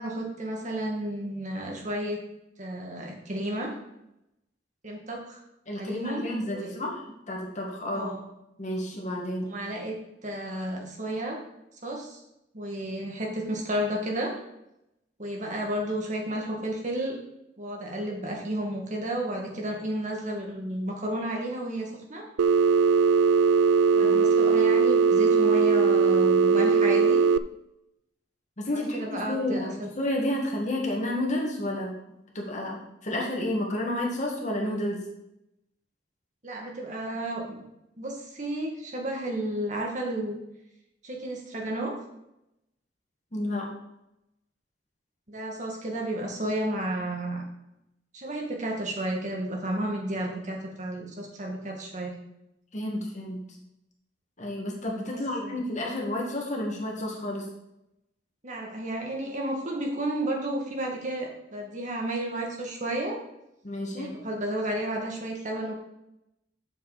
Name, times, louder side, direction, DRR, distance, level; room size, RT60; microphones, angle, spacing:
voice 1, 0.0-2.2 2.6-3.7 4.8-5.4 5.8-6.7 7.9-8.2 9.5-9.9 10.2-11.4 11.8-12.2 12.5-14.3 15.2-17.1 17.6-22.3 23.9-27.2 28.7-29.9 36.4-37.6 38.0-40.4 41.0-41.9 45.3-47.4 48.1-52.1 55.1-55.6 58.4-63.2 64.0-65.8, right 1 dB, 40° right, 0 dB, 2.0 m, -32 dB
voice 2, 5.7-7.0 7.3-8.1 8.6-9.5 24.0-24.2 28.6-31.9 32.3-35.0 36.6-36.7 37.1-37.2 43.3-43.7 51.5-51.6 52.7-53.4 54.4-57.5 63.6-64.1, left 1 dB, 40° left, 0 dB, 2.0 m, -31 dB
Telephone, 22.4-27.4, right 5 dB, 80° right, 0.4 m, -20 dB
7.1 x 7.0 x 5.1 m, 0.86 s
head